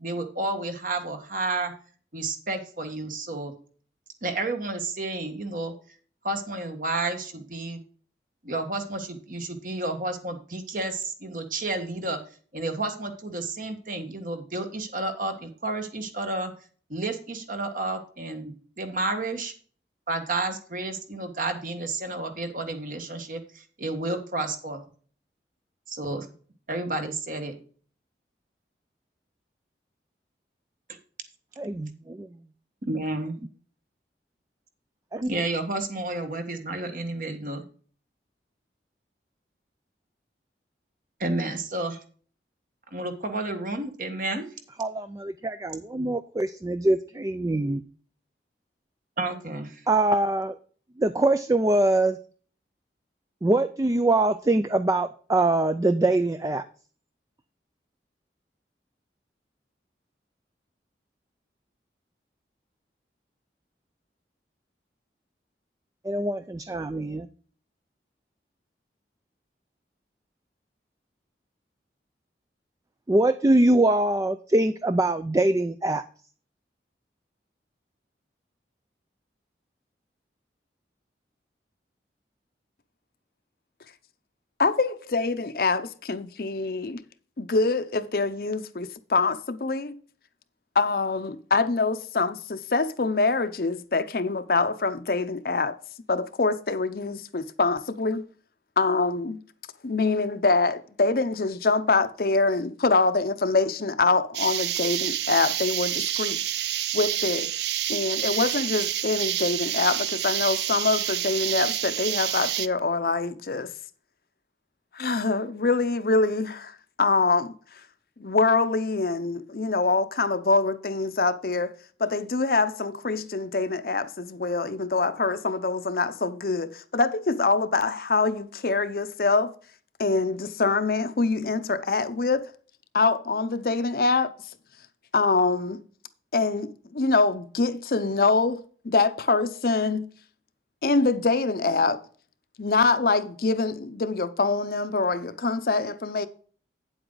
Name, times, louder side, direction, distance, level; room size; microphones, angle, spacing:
voice 1, 0.0-1.7 2.1-3.5 4.2-5.7 6.2-7.8 8.4-12.2 12.5-16.5 16.9-19.5 20.1-24.8 25.9-26.3 26.7-27.6 32.8-33.3 35.2-37.6 41.2-42.0 42.9-44.5 49.2-49.8, right 2 dB, 50° right, 1.4 m, -31 dB
voice 2, 31.6-32.3 35.1-35.2 44.8-47.8 49.9-50.6 51.0-52.2 53.4-56.6 66.0-67.3 73.1-76.0, right 2 dB, 20° right, 0.4 m, -23 dB
voice 3, 84.6-87.0 87.4-90.0 90.7-95.8 96.1-98.3 98.8-99.4 99.8-106.4 106.9-107.5 107.9-113.7 114.9-117.8 118.2-121.7 122.0-129.5 130.0-132.5 132.9-134.3 135.1-135.8 136.3-140.1 140.8-142.0 142.6-146.3, left 3 dB, 55° left, 0.6 m, -24 dB
sound 1, 104.3-112.7, right 12 dB, 75° right, 0.5 m, -28 dB
9.0 x 7.9 x 3.9 m
head